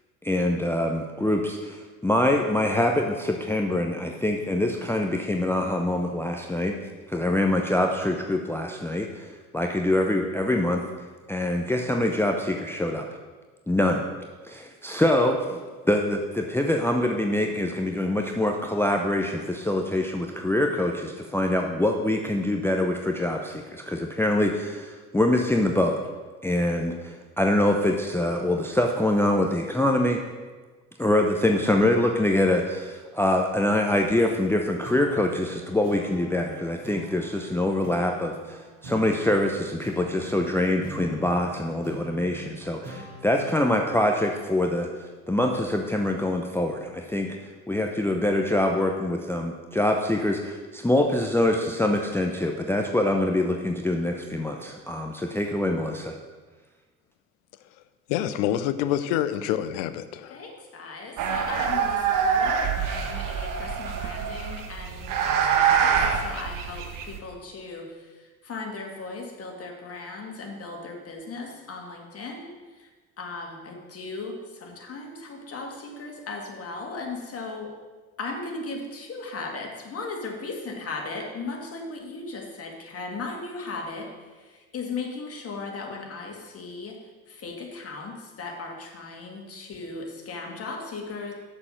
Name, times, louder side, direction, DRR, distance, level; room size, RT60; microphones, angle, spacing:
voice 1, 0.2-6.8 7.1-10.8 11.3-13.1 13.7-14.1 14.4-15.6 15.9-26.0 26.4-30.2 31.0-44.9 45.3-47.4 47.7-56.1, left 1 dB, 5° left, 2 dB, 0.7 m, -24 dB
Guitar sample, 34.8-45.7, right 1 dB, 65° right, 2.8 m, -44 dB
voice 2, 58.1-60.4, left 11 dB, 60° left, 13 dB, 0.7 m, -27 dB
voice 3, 60.3-67.9 68.4-72.5 72.8-72.9 73.2-77.7 78.2-84.1 84.5-87.0 87.3-91.3, left 3 dB, 35° left, 1 dB, 2.0 m, -37 dB
sound 1, 61.2-67.2, right 7 dB, 50° right, 1.3 m, -25 dB
6.9 x 6.9 x 6.3 m, 1.3 s
figure-of-eight pair, 65°, 43 cm